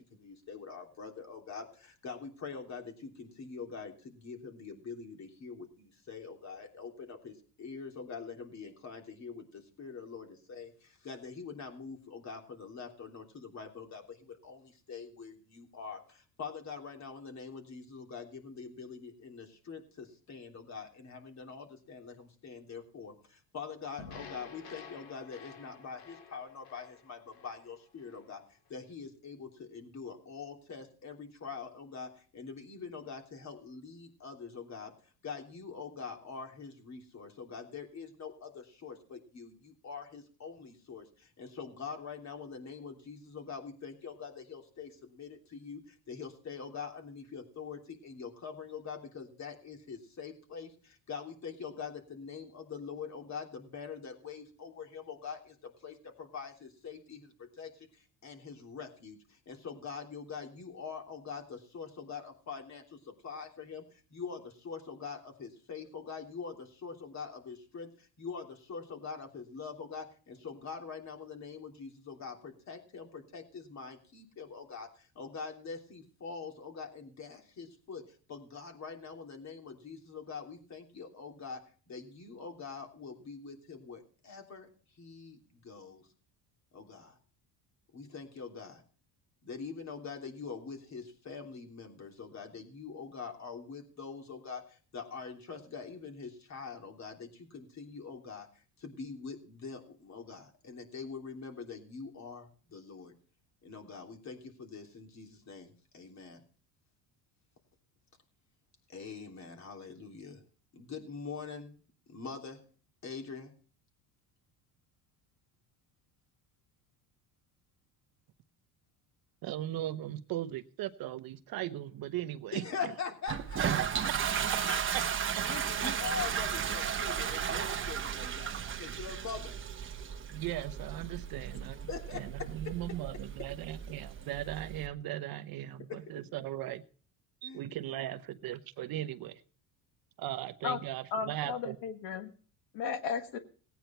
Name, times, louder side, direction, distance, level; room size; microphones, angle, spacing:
voice 1, 0.2-28.4 28.7-34.9 35.2-45.8 46.1-55.6 55.8-57.7 58.2-59.2 59.5-63.8 64.1-67.9 68.2-74.9 75.2-78.0 78.3-81.6 81.9-84.7 85.0-86.0 86.7-87.1 87.9-88.8 89.4-94.6 94.9-98.5 98.8-103.1 103.6-106.4 108.9-110.4 110.7-111.8 112.1-112.6 113.0-113.5 122.5-124.8 125.4-129.6 131.9-132.3 135.9-136.0 137.4-137.6 137.9-138.0, left 5 dB, 40° left, 3.3 m, -44 dB
sound 1, 24.0-28.3, left 6 dB, 55° left, 2.2 m, -51 dB
voice 2, 119.4-122.6 124.9-125.0 125.4-125.5 125.8-125.9 130.3-136.8 137.4-139.4 140.2-141.8, right 13 dB, 55° right, 0.9 m, -38 dB
Toilet flush, 123.3-134.9, right 8 dB, 30° right, 1.0 m, -35 dB
voice 3, 141.1-142.3 142.7-143.4, left 6 dB, 75° left, 1.7 m, -34 dB
18.0 x 9.3 x 4.4 m
cardioid pair, 135°, 43 cm